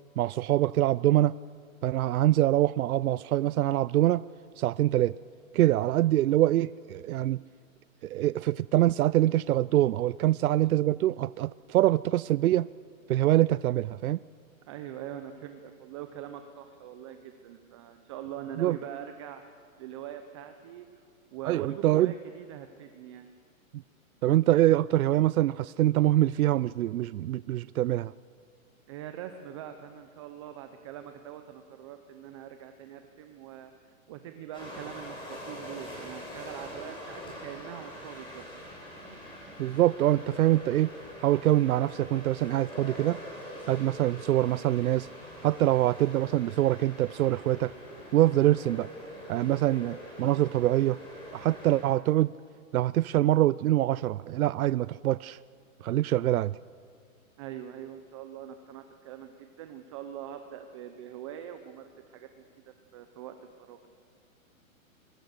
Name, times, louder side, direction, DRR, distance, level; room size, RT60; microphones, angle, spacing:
voice 1, 0.2-1.3 1.8-4.2 4.6-5.1 5.5-7.4 8.0-12.7 13.1-14.2 18.6-18.8 21.5-22.1 24.2-28.1 39.6-40.9 41.2-43.2 43.7-45.1 45.4-47.7 48.1-48.9 49.3-51.0 51.3-52.3 52.7-55.4 55.8-56.6, right 14 dB, 85° right, 19 dB, 0.5 m, -24 dB
voice 2, 14.7-19.4 19.8-21.1 21.3-23.3 28.9-38.4 57.4-63.9, right 10 dB, 20° right, 8 dB, 0.7 m, -43 dB
Winter Wind Mix, 34.5-51.8, left 1 dB, 10° left, 5.9 m, -44 dB
24.0 x 23.0 x 6.6 m, 2.1 s
hypercardioid pair, 160°, 42 cm